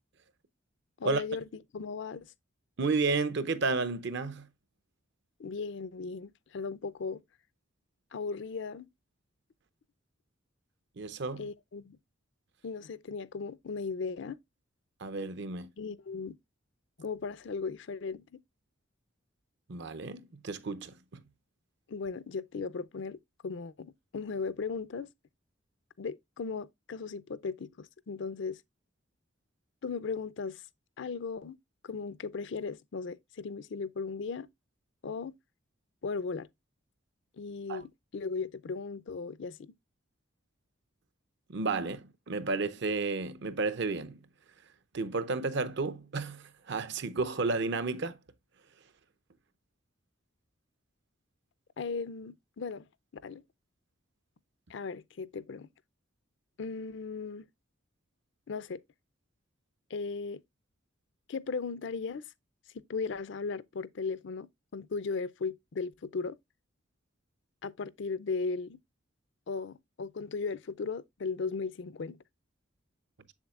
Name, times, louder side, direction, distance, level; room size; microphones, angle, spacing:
voice 1, 1.0-1.5 1.7-2.3 5.4-7.2 8.1-8.9 11.4-12.0 12.6-14.4 15.8-16.4 17.0-18.2 21.9-23.2 23.4-25.1 26.0-28.6 29.8-30.6 31.0-31.6 31.8-34.5 35.0-35.3 36.0-36.5 37.4-39.7 51.8-52.9 53.2-53.4 54.7-55.7 56.6-57.5 58.5-58.8 59.9-60.4 61.3-62.2 62.9-66.4 67.6-68.8 69.5-72.2, left 4 dB, 60° left, 0.5 m, -37 dB
voice 2, 2.8-4.5 11.0-11.5 15.0-15.7 19.7-21.2 37.7-37.8 41.5-44.2 44.9-48.2, right 3 dB, 60° right, 0.6 m, -32 dB
7.2 x 7.0 x 2.4 m
head